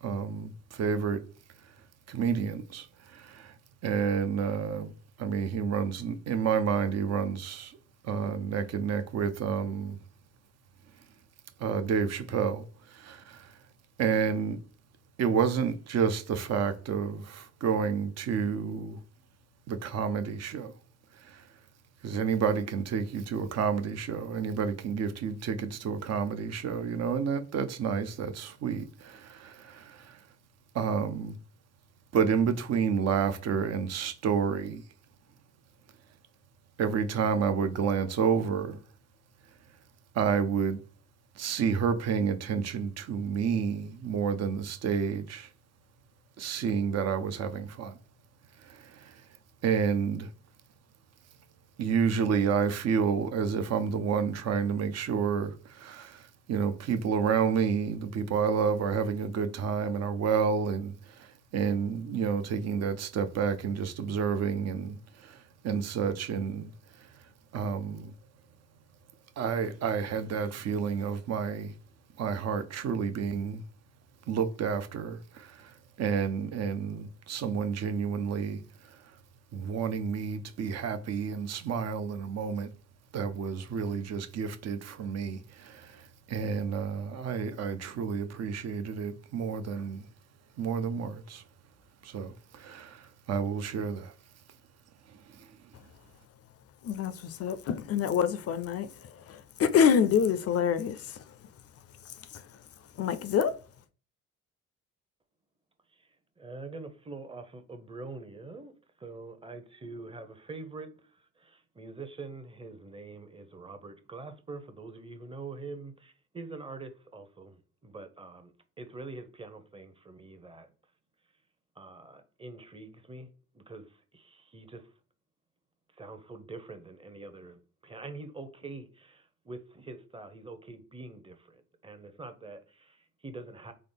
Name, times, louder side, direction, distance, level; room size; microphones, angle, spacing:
voice 1, 0.0-1.2 1.6-1.7 2.1-3.6 3.8-4.9 5.2-7.8 8.0-10.0 11.6-13.6 14.0-14.6 15.2-19.0 19.7-20.7 21.1-21.5 22.0-30.2 30.7-31.4 32.1-34.8 36.8-38.8 40.1-40.8 41.4-45.5 46.4-48.0 48.6-49.2 49.6-50.3 51.8-66.7 67.0-67.1 67.5-68.1 69.4-71.7 72.2-73.6 74.3-79.0 79.5-82.7 83.1-90.1 90.6-91.4 92.0-94.1 95.1-95.6, right 6 dB, 55° right, 0.6 m, -30 dB
voice 2, 96.8-101.2 102.3-102.4 103.0-103.5, left 7 dB, 55° left, 0.5 m, -26 dB
voice 3, 105.9-120.7 121.8-123.3 123.5-124.9 125.9-133.7, right 3 dB, 20° right, 0.7 m, -45 dB
3.7 x 2.0 x 3.4 m
supercardioid pair, 75°, 30 cm